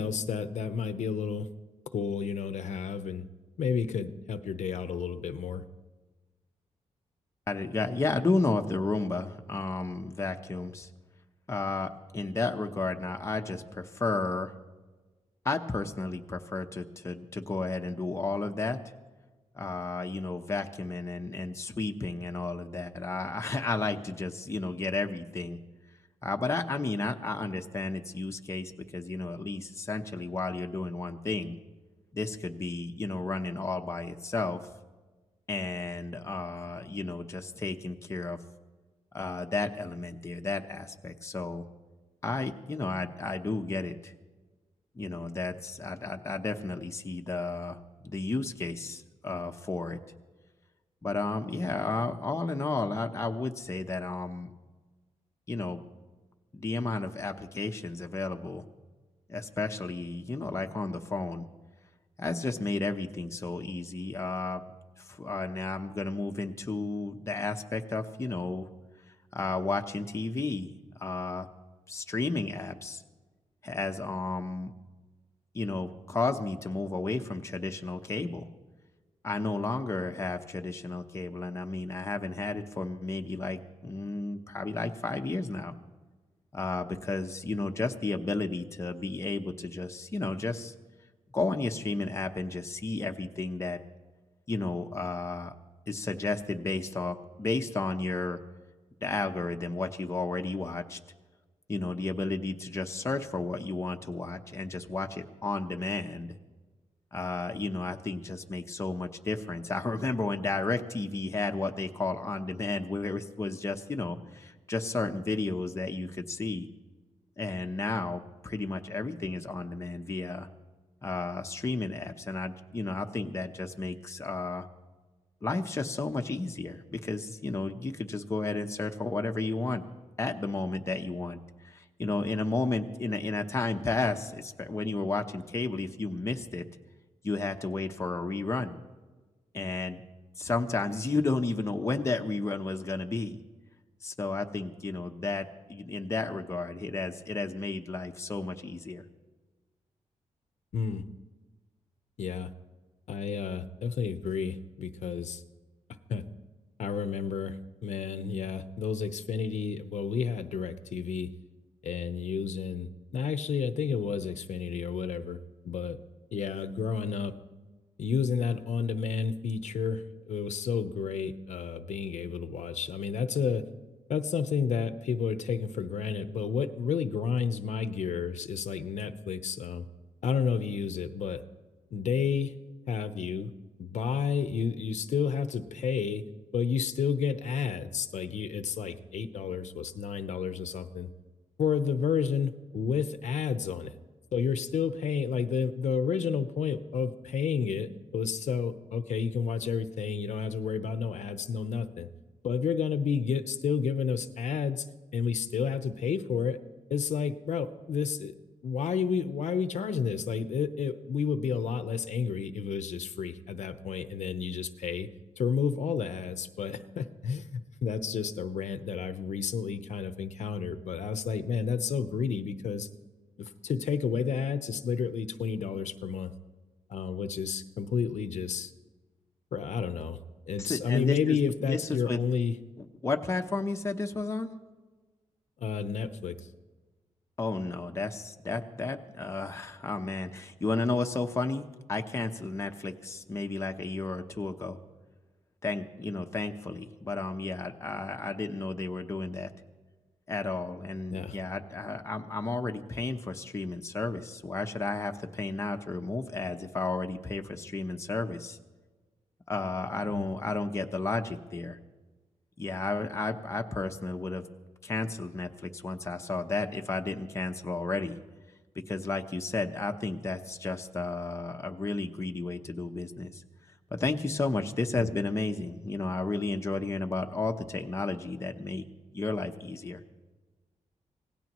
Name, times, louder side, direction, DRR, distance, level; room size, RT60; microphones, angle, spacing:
voice 1, 0.0-1.5 1.9-3.2 3.6-5.6 150.7-151.0 152.2-152.5 153.1-155.4 156.1-156.2 156.8-161.3 161.8-165.4 165.6-166.0 166.3-167.3 168.0-173.6 174.1-179.9 180.2-181.4 181.9-182.5 182.9-183.5 183.8-186.2 186.5-191.1 191.6-193.9 194.3-202.1 202.4-204.9 205.1-206.6 206.9-208.3 208.6-215.1 215.4-222.9 223.4-226.3 226.9-228.7 229.5-230.2 230.5-232.5 235.6-236.5 251.1-251.4 260.1-260.2 275.0-275.1, left 6 dB, 75° left, 10 dB, 0.9 m, -31 dB
voice 2, 7.5-10.9 11.5-14.5 15.4-18.8 19.5-25.6 26.2-31.6 32.1-34.6 35.5-38.4 39.1-41.7 42.2-44.1 45.0-50.0 51.0-54.5 55.5-55.9 56.5-58.6 59.3-61.5 62.2-64.6 65.0-68.7 69.3-71.5 71.9-73.0 73.6-74.7 75.5-78.5 79.2-85.7 86.5-90.7 91.3-93.8 94.5-95.6 95.9-98.4 99.0-101.0 101.7-106.4 107.1-116.7 117.4-120.5 121.0-124.7 125.4-129.8 130.2-131.4 131.6-136.6 137.2-138.8 139.5-140.0 140.4-143.4 144.0-149.0 230.6-232.2 233.0-234.5 237.4-244.8 245.6-249.5 250.3-258.6 259.5-261.8 262.6-264.5 264.8-268.2 268.9-273.4 273.9-278.9 279.1-280.0, left 3 dB, 25° left, 4 dB, 0.9 m, -33 dB
26.0 x 18.5 x 3.1 m, 1.3 s
wide cardioid pair, 160°, 12 cm